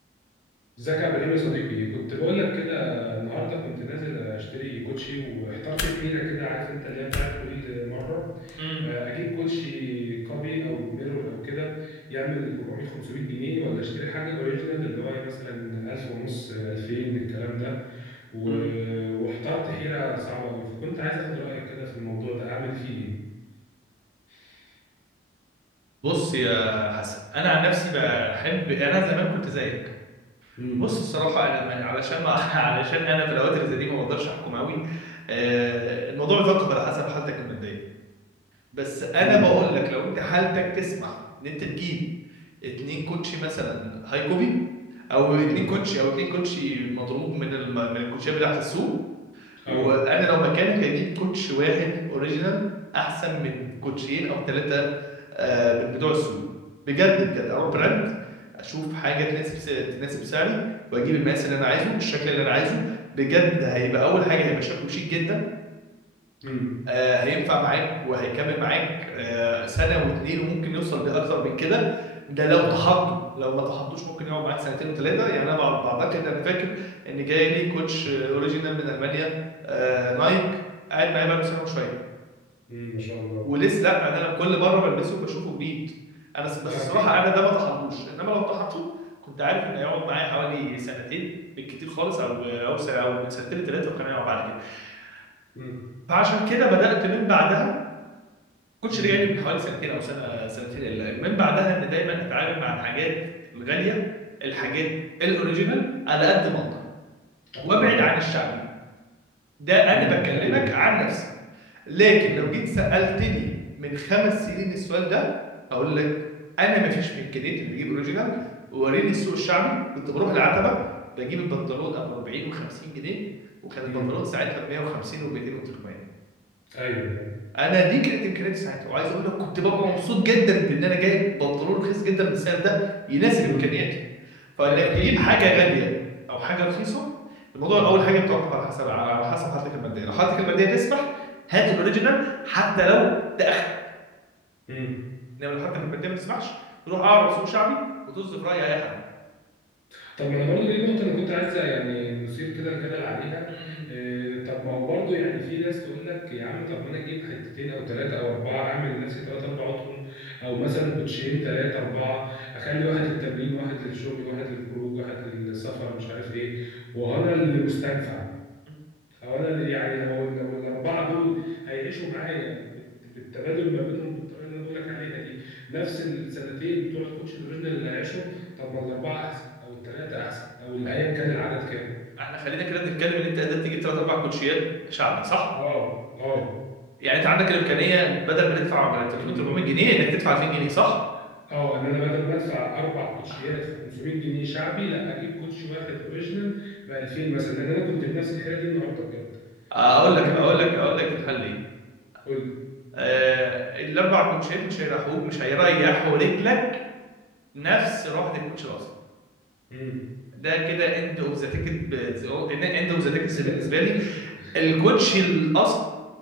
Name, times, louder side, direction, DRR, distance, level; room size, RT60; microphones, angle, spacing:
voice 1, 0.8-23.1 24.3-24.6 30.6-30.8 39.2-39.4 45.4-45.6 49.6-49.9 53.5-53.7 57.7-57.8 66.4-66.7 72.6-72.8 82.7-83.5 86.6-87.0 95.5-95.8 98.9-99.1 107.7-107.9 109.9-110.6 112.3-112.4 123.8-124.1 126.7-127.3 129.8-129.9 133.4-133.6 134.7-135.7 137.8-138.0 144.7-145.0 149.9-168.2 169.2-181.9 185.5-186.5 189.1-189.8 191.5-199.3 200.0-200.8 201.2-201.3 202.3-202.5 209.7-210.0 213.3-214.0 214.4-214.6 215.1-215.2, left 1 dB, 45° left, -5 dB, 0.7 m, -29 dB
sound 1, 4.6-8.6, left 2 dB, 70° left, 0.3 m, -36 dB
voice 2, 26.0-29.8 30.8-37.8 38.7-41.1 41.4-42.0 42.6-44.5 45.1-48.9 49.7-52.6 52.9-54.8 55.4-56.4 56.9-58.0 58.6-60.6 60.9-65.4 66.9-79.3 79.7-80.4 80.9-81.9 83.4-85.8 86.3-88.8 89.3-91.3 91.7-95.2 96.1-97.7 98.8-103.1 103.5-104.0 104.4-104.9 105.2-106.8 107.6-108.6 109.6-111.3 111.9-115.2 115.7-116.1 116.6-118.4 118.7-120.7 121.2-123.2 123.7-125.9 127.5-133.8 134.6-135.9 136.3-137.0 137.5-143.1 143.4-143.7 145.4-146.5 146.9-147.8 148.1-148.9 153.5-153.9 168.7-168.8 182.2-184.6 184.9-185.5 187.0-191.0 199.7-201.5 202.9-206.6 207.5-208.8 210.4-215.7, right 1 dB, 65° right, 1 dB, 0.4 m, -23 dB
2.3 x 2.2 x 3.1 m, 1.2 s
head